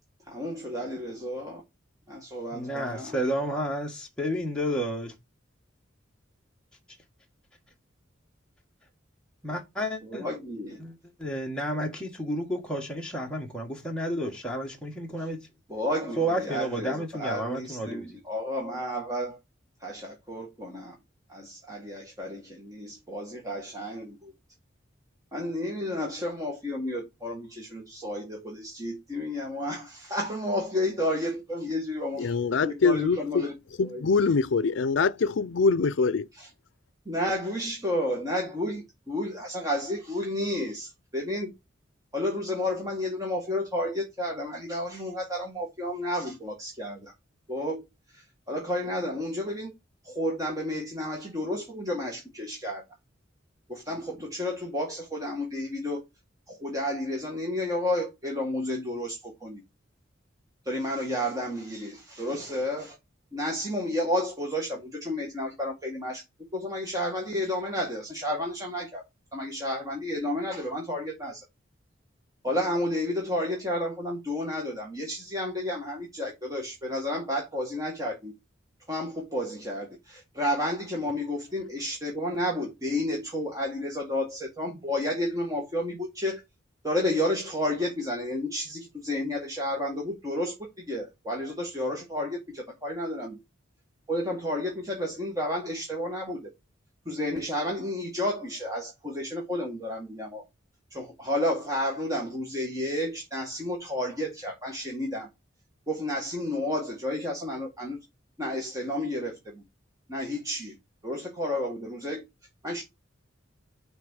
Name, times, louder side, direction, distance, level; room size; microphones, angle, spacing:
voice 1, 0.3-1.6 2.1-3.2 10.0-10.8 15.7-19.4 19.8-21.0 21.3-24.3 25.3-32.3 32.6-34.3 36.3-36.5 37.1-41.5 42.1-47.1 47.5-47.8 48.1-49.7 50.0-52.8 53.7-56.0 56.5-59.6 60.7-63.0 63.3-66.2 66.5-69.0 69.3-71.4 72.4-78.3 78.9-86.4 86.8-90.6 90.9-93.4 94.1-96.5 97.1-100.4 100.9-105.3 105.9-108.0 108.4-109.6 110.1-110.7 111.0-112.2 112.6-112.8, left 1 dB, 20° right, 1.9 m, -31 dB
voice 2, 2.5-5.1 9.4-10.3 10.8-15.4 16.2-18.2, equal, 5° left, 1.7 m, -31 dB
voice 3, 32.2-33.4 33.8-36.3, left 4 dB, 75° left, 0.5 m, -24 dB
6.2 x 4.1 x 6.3 m
head